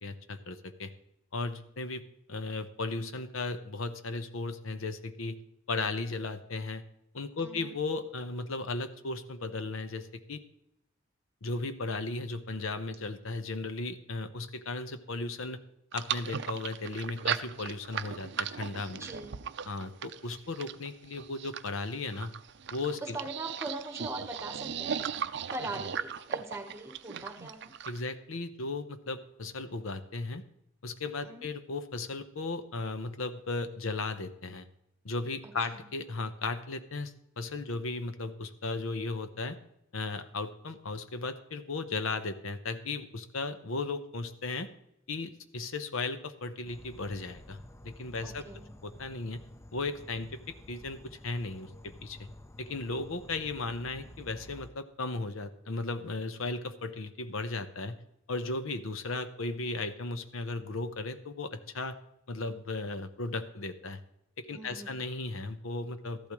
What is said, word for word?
के अच्छा कर सकें। और जितने भी अ, पॉल्यूशन का बहुत सारे सोर्स हैं जैसे कि पराली जलाते हैं, उनको हुँ, भी हुँ। वो अ, मतलब अलग सोर्स में बदलना है जैसे कि जो भी पराली है, जो पंजाब में चलता है जनरली अ, उसके कारण से पॉल्यूशन आपने देखा होगा दिल्ली में काफ़ी पॉल्यूशन हो जाता है ठंडा में। जी। हाँ, तो उसको रोकने के लिए वो जो पराली है ना, वो उस सीधे बारे में आप थोड़ा मुझे और बता सकते हैं? पराली एग्ज़ैक्टली होता क्या है? एग्ज़ैक्टली जो मतलब फसल उगाते हैं, उसके बाद हुँ, फिर वो फसल को अ, मतलब अ, जला देते हैं। जो भी काट अच्छा। के हाँ, काट लेते हैं फसल जो भी मतलब उसका जो ये होता है अ, आउटकम और उसके बाद फिर वो जला देते हैं ताकि उसका वो लोग सोचते हैं कि इससे सॉइल का फर्टिलिटी बढ़ जाएगा। लेकिन वैसा ओके। कुछ होता नहीं है, वो एक साइंटिफिक रीज़न कुछ है नहीं उसके पीछे। लेकिन लोगों का ये मानना है कि वैसे मतलब कम हो जाता मतलब अ, सॉइल का फर्टिलिटी बढ़ जाता है और जो भी दूसरा कोई भी आइटम उसमें अगर ग्रो करे तो वो अच्छा मतलब अ, प्रोडक्ट देता है। लेकिन हुँ, ऐसा हुँ। नहीं है, वो मतलब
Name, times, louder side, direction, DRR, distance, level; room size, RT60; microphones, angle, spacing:
voice 1, 0.0-0.9 1.3-2.0 2.3-5.4 5.7-6.8 7.1-10.4 11.4-15.6 15.9-19.0 19.7-22.3 22.7-23.2 27.8-30.4 30.8-34.7 35.0-39.6 39.9-44.7 45.1-47.6 47.8-48.4 48.8-49.4 49.7-52.3 52.6-58.0 58.3-62.0 62.3-64.0 64.4-66.3, left 3 dB, 85° left, 10 dB, 0.9 m, -36 dB
voice 2, 7.4-7.7 18.9-19.4 23.0-25.1 25.5-27.8 31.2-31.5 35.4-35.9 48.2-48.7 64.5-65.0, right 2 dB, 15° right, 5 dB, 1.2 m, -41 dB
sound 1, 15.9-28.0, right 7 dB, 55° right, 0.5 m, -37 dB
Insect / Frog, 46.6-54.7, left 1 dB, 15° left, 0.5 m, -51 dB
13.5 x 12.0 x 3.1 m, 0.80 s
head